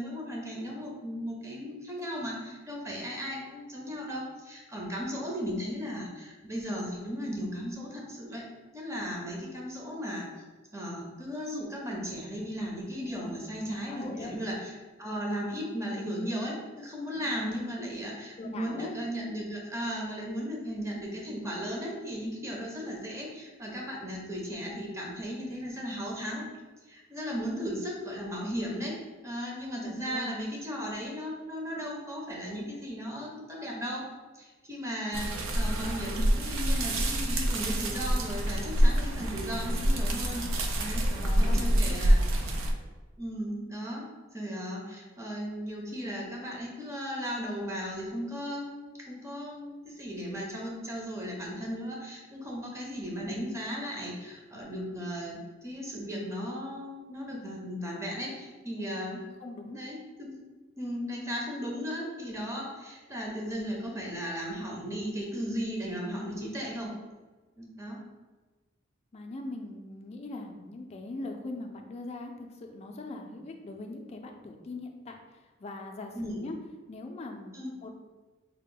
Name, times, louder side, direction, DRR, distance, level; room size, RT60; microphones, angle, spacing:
voice 1, 0.0-8.4 8.7-10.3 10.7-26.5 26.9-34.1 34.3-40.4 40.7-41.1 41.4-42.4 43.2-44.1 44.3-48.8 49.1-59.2 59.8-60.4 60.8-66.9 67.6-68.0 76.1-76.5 77.5-77.8, equal, 15° right, -2 dB, 0.6 m, -36 dB
voice 2, 13.0-14.4 17.2-17.6 18.4-19.0 29.8-30.4 41.1-42.0 42.4-42.6 58.7-59.0 59.4-59.8 69.1-76.6 76.9-77.6 77.8-78.0, left 2 dB, 30° left, 3 dB, 0.4 m, -41 dB
sound 1, 35.1-42.7, right 1 dB, 85° right, 0.4 m, -26 dB
3.5 x 2.1 x 3.7 m, 1.2 s
head